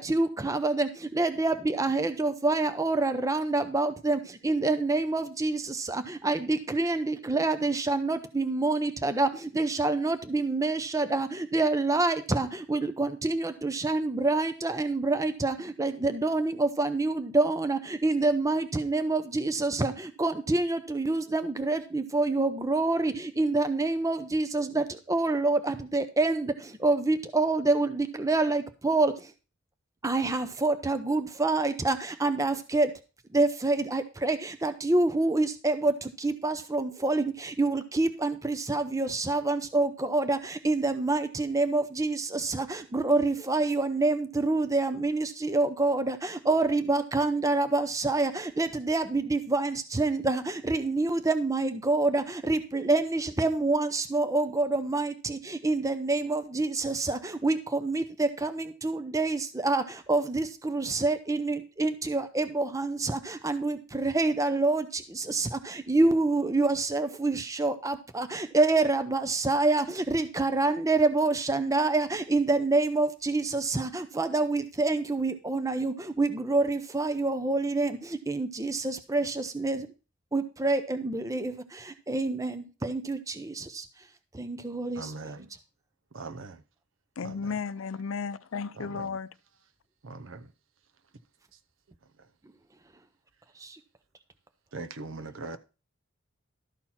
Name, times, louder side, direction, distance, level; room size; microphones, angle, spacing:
voice 1, 0.0-29.3 30.0-32.9 33.3-79.9 80.3-83.9 84.3-85.0 93.6-93.8, right 2 dB, 15° right, 0.6 m, -27 dB
voice 2, 85.0-85.4 86.1-86.6 87.2-87.6 88.8-89.1 90.0-90.5 92.2-92.3 94.7-95.6, right 3 dB, 75° right, 0.8 m, -41 dB
voice 3, 87.2-89.3, left 5 dB, 75° left, 0.5 m, -34 dB
12.5 x 4.5 x 5.7 m
head